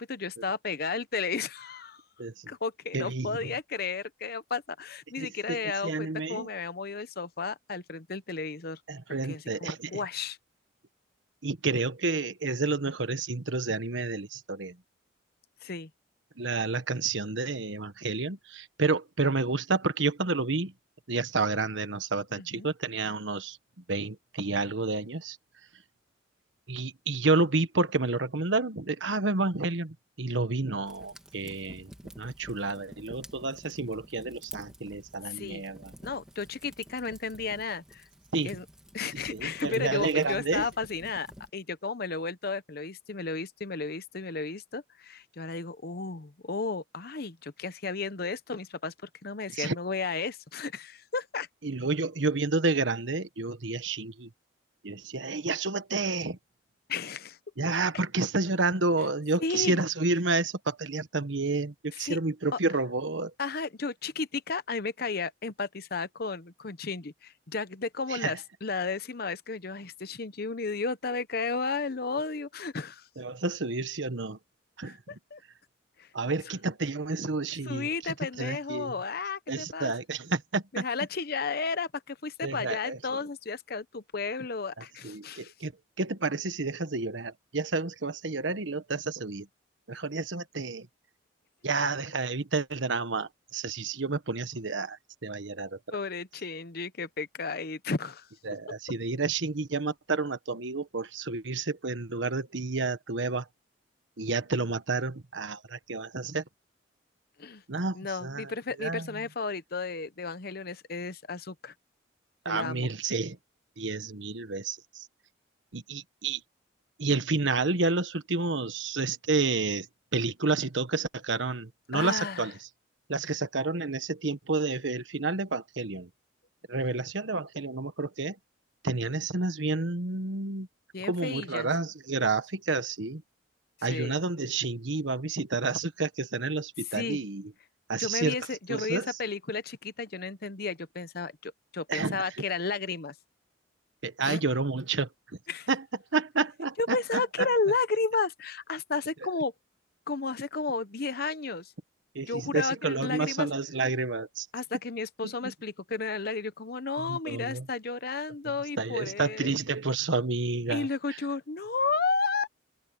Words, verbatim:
Pero yo estaba pegada al televisor, Pues, como que te no vi. podía creer que había pasado. Ni siquiera me Ese, había dado ese cuenta cómo anime me había movido el sofá al frente del televisor. al Que así frente. como, ¡wash! Y creo que es de los mejores intros de anime de la historia. Sí. La, la canción de Evangelion. Pero, pero me gusta porque yo cuando lo vi ya estaba grande, no estaba tan Ujú. chico, tenía unos veinte y algo de años. Y, y yo lo vi porque me lo recomendaron. De, ah, ve Evangelion. Y lo vi, no, que una chulada. Y luego toda esa simbología de los ángeles, Adán y Sí. Eva. No, yo chiquitica no entendía nada. Sí, Es- sí, sí. Pero Pero ya yo, de yo estaba grande, fascinada. Y yo como me lo he vuelto a ver, me lo he visto y me lo he visto y me lo he visto y me lo he visto. Yo ahora digo, oh, oh, ay, ¿yo qué hacía viendo esto? Mis papás, ¿por qué no me decían no vea eso? y luego yo, yo viendo de grande, yo odié a Shinji. Yo decía, ¡ey, ya súbete! Ya, ¿por qué estás llorando? Yo Sí, quisiera subirme a eso para pelear también. Yo quisiera sí. mi Oh, propio robot. ajá, yo chiquitica, a mí me caía empatizada con, con Shinji. Ya de como las, la décima vez que yo, ay, este Shinji, un idiota, me cae mal, lo odio. ¿Te vas a subir, sí o no? A ver, Su- quítate, yo me subo, Shinji. Subite, Quítate de aquí. pendejo. Ah, ¿qué te pasa? Está. Deja la chilladera, ¿para qué fuiste para Deja allá eso. entonces? Estudias quedado en tu pueblo. Ah, Así. ¿Qué, qué, qué te parece si dejas de llorar? Ya sabemos que vas a llorar y luego te vas a subir. Mejor ya súbete. Ya, deja, evita el drama. O sea, si, si yo me ponía así de, ah, este va a llorar otra pobre vez. Shinji, qué pecadito. Mira, así de ir a Shinji, ya mataron a tu amigo por subirse pues, en lugar de ti a tu Eva. Y ya te lo mataron. Ahora, ¿qué vas a hacer? No, pues No, mi, ah, prefe- mi ya. personaje favorito de, de Evangelion es, es Asuka. Yo A la amo. mil, sí. Diez mil veces. Y, y, y, y el final, ya los últimos, este, películas y todo que sacaron, no las Ah, actuales, las que sacaron en ese tiempo de el final de Evangelion, Revelación de Evangelion, no me acuerdo qué, tenían escenas bien bien como muy feillas. raras, gráficas, sí. Hay una Sí, donde Shinji va a visitar a Asuka que está en el hospital sí. y hace Yo me vi ese- ciertas yo me vi esa cosas. película chiquita, yo no entendía, yo pensaba, yo, yo pensaba que eran lágrimas. que, Ay, Yo, lloró mucho. yo pensaba que eran lágrimas, hasta hace como, como hace como diez años. Yo Dijiste, juraba ese que eran color no son lágrimas las lágrimas. hasta que mi esposo me explicó que no eran lágrimas. Yo como, no, mira, No. está llorando y Está, por está eso. triste por su Y amiga. luego yo, no.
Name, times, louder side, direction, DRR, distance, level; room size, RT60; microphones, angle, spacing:
voice 1, 0.0-2.0 2.5-8.8 9.3-10.4 15.6-15.9 22.4-22.7 35.3-35.6 36.0-38.0 38.4-38.6 38.9-41.3 41.5-48.9 49.2-51.5 56.9-57.4 59.4-59.8 62.0-62.2 63.4-73.0 74.8-74.9 75.3-75.4 76.0-76.1 77.7-79.9 80.7-85.5 95.9-98.3 107.4-107.6 107.9-111.7 112.5-112.9 121.9-122.4 130.9-131.7 133.9-134.2 136.9-137.2 138.0-143.1 144.2-144.4 145.5-145.7 146.8-149.5 150.1-151.7 152.3-153.5 154.5-159.5 160.7-162.5, left 4 dB, 55° left, 0.9 m, -33 dB
voice 2, 2.2-2.5 2.9-3.5 5.2-6.5 8.9-10.0 11.4-14.8 16.4-20.7 21.1-23.6 23.9-25.4 26.7-31.9 32.2-35.9 38.3-38.6 39.0-40.7 49.5-49.7 51.6-54.3 54.8-56.4 57.6-63.3 68.1-68.3 73.2-74.4 74.8-75.2 76.1-79.0 79.5-80.8 82.4-83.0 84.8-85.7 86.0-89.5 89.9-90.9 91.6-96.0 98.4-103.5 104.2-106.4 107.7-108.5 108.8-109.2 112.4-113.4 113.8-115.1 115.7-116.4 117.0-119.9 120.1-122.5 123.1-126.1 126.7-128.4 128.8-130.7 131.1-133.2 133.8-137.5 137.9-138.4 138.7-139.2 141.9-142.2 144.0-145.1 145.7-145.8 146.1-147.5 152.1-154.5 155.2-155.5 157.0-157.7 158.8-161.2, right 3 dB, 75° right, 1.3 m, -30 dB
Fire, 30.8-41.5, equal, 5° right, 1.7 m, -50 dB
open air
head